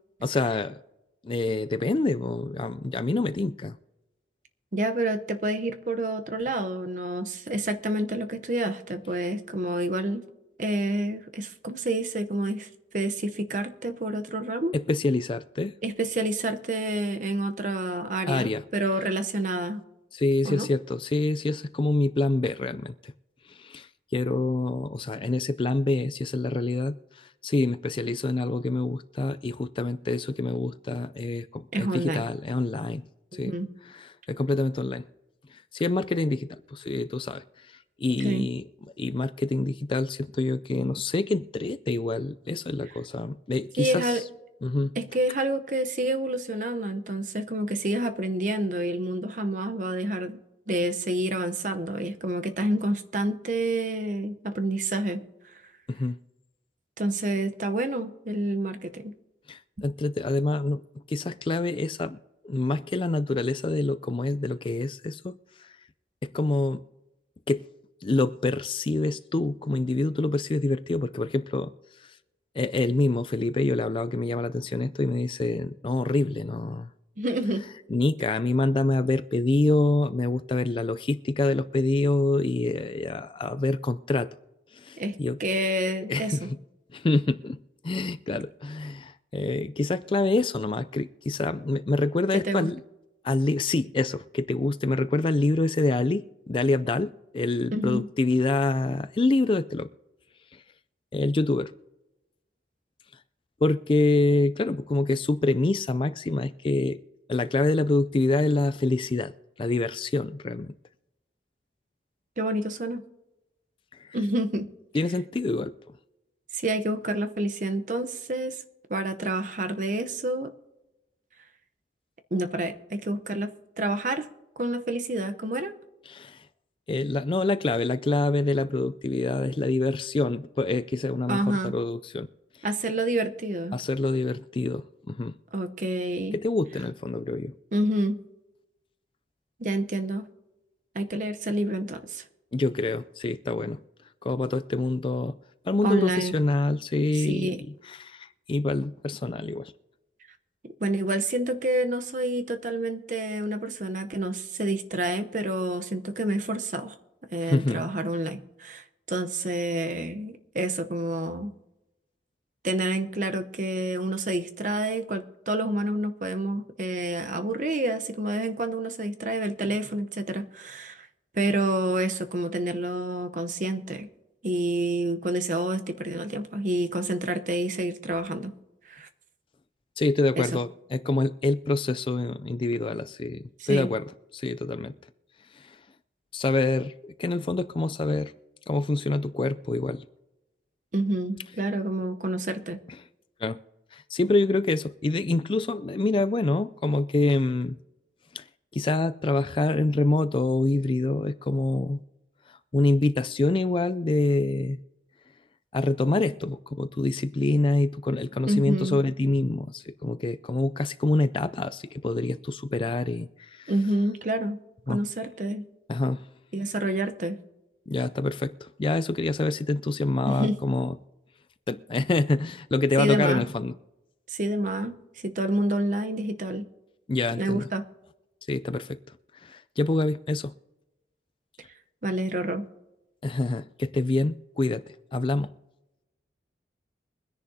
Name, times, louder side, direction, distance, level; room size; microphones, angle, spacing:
voice 1, 0.2-0.8 1.2-3.8 14.7-15.7 18.3-18.6 20.1-23.1 23.5-33.0 33.3-33.5 33.9-35.1 35.5-38.6 39.0-44.2 44.6-45.0 55.9-56.2 59.5-60.8 61.1-62.2 62.4-65.7 66.2-66.8 67.5-67.7 68.0-71.7 72.0-72.1 72.6-76.9 77.9-84.3 84.7-85.4 86.1-86.6 86.9-87.6 87.8-92.8 93.2-99.9 101.1-101.7 103.6-107.0 107.3-109.3 109.6-110.7 114.0-114.1 114.9-115.7 126.1-126.4 126.9-132.3 133.7-135.4 136.3-137.5 142.5-143.8 144.2-145.4 145.6-149.7 157.4-157.8 180.0-184.1 184.3-185.0 185.5-185.8 186.3-188.3 188.7-190.0 193.4-193.6 193.9-197.8 198.3-198.4 198.7-202.0 202.5-204.8 205.7-213.7 214.9-215.0 215.9-216.2 217.9-220.9 221.7-223.7 227.1-227.6 228.5-229.0 229.3-230.5 233.2-234.8 235.1-235.5, left 2 dB, 30° left, 0.3 m, -26 dB
voice 2, 4.7-10.2 10.6-12.7 12.9-14.7 15.8-19.8 20.4-20.7 31.7-32.2 33.3-33.7 38.2-38.5 43.8-44.2 45.0-50.4 50.7-55.2 57.0-59.1 77.2-77.7 85.0-86.5 92.4-92.7 97.7-98.1 112.4-113.0 114.1-114.7 116.5-118.6 118.9-120.5 122.3-124.3 124.6-125.7 131.3-131.7 132.6-133.8 135.5-136.4 137.7-138.2 139.6-140.3 140.9-142.2 145.8-146.3 147.2-147.6 150.8-156.9 157.3-161.5 162.6-171.1 171.3-174.1 174.4-178.5 178.9-179.1 180.4-180.6 183.6-183.9 190.9-192.8 208.5-209.0 213.7-214.6 214.9-215.7 216.5-217.4 220.3-220.6 223.0-223.5 224.3-225.0 225.2-226.7 227.4-227.8 232.0-232.7, right 1 dB, 45° right, 0.8 m, -28 dB
23.0 x 10.0 x 2.7 m
head